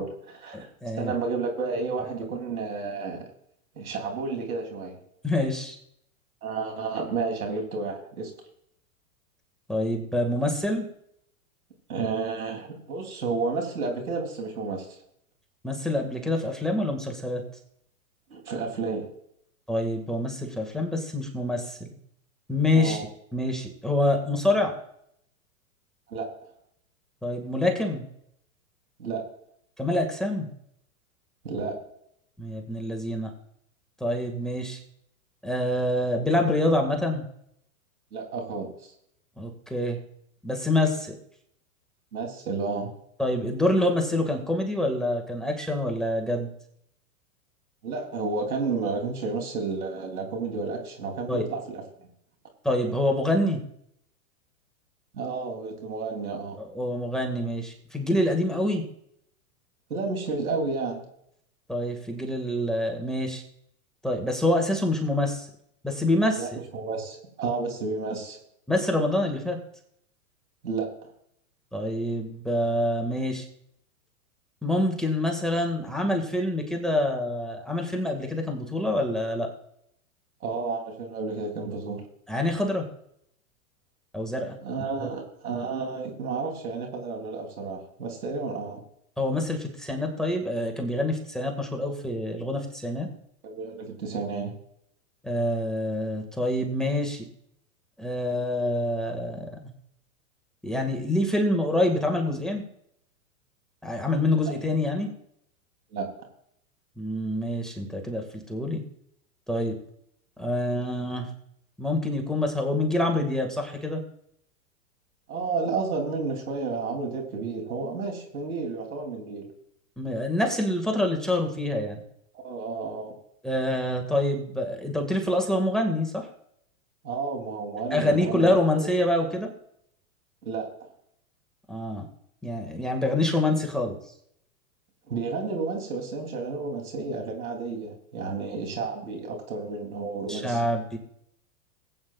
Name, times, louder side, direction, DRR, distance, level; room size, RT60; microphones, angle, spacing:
voice 1, 0.0-0.7 1.0-3.3 3.7-4.9 6.4-8.3 11.9-15.0 18.3-19.1 22.7-23.0 26.1-26.3 29.0-29.2 31.4-31.8 38.1-38.7 42.1-42.9 47.8-52.1 55.1-56.6 59.9-61.1 66.4-68.4 70.6-70.9 80.4-82.0 84.6-88.8 93.4-94.5 104.4-104.5 105.9-106.1 115.3-119.5 122.4-123.1 127.0-128.9 130.4-130.7 135.1-140.6, right 4 dB, 85° right, 2 dB, 3.1 m, -31 dB
voice 2, 0.5-1.1 5.2-5.8 9.7-10.9 15.6-17.4 19.7-21.9 22.5-23.0 23.3-24.7 27.2-28.0 29.8-30.5 32.4-33.3 34.0-34.8 35.4-37.3 39.4-40.0 40.4-41.2 43.2-46.5 51.3-51.5 52.6-53.6 56.6-58.8 61.7-63.4 64.0-65.5 65.8-66.4 68.7-69.6 71.7-73.4 74.6-79.5 82.3-82.9 84.1-84.6 85.0-85.1 89.2-93.1 95.2-97.3 98.0-99.5 100.6-102.6 103.8-105.1 107.0-108.8 109.5-109.8 110.4-111.3 111.8-114.0 120.0-122.0 123.4-126.3 127.9-129.5 131.7-132.1 132.4-134.0 140.3-141.0, left 1 dB, ahead, 2 dB, 1.8 m, -26 dB
19.5 x 8.9 x 2.4 m, 0.72 s
hypercardioid pair, 110°, 42 cm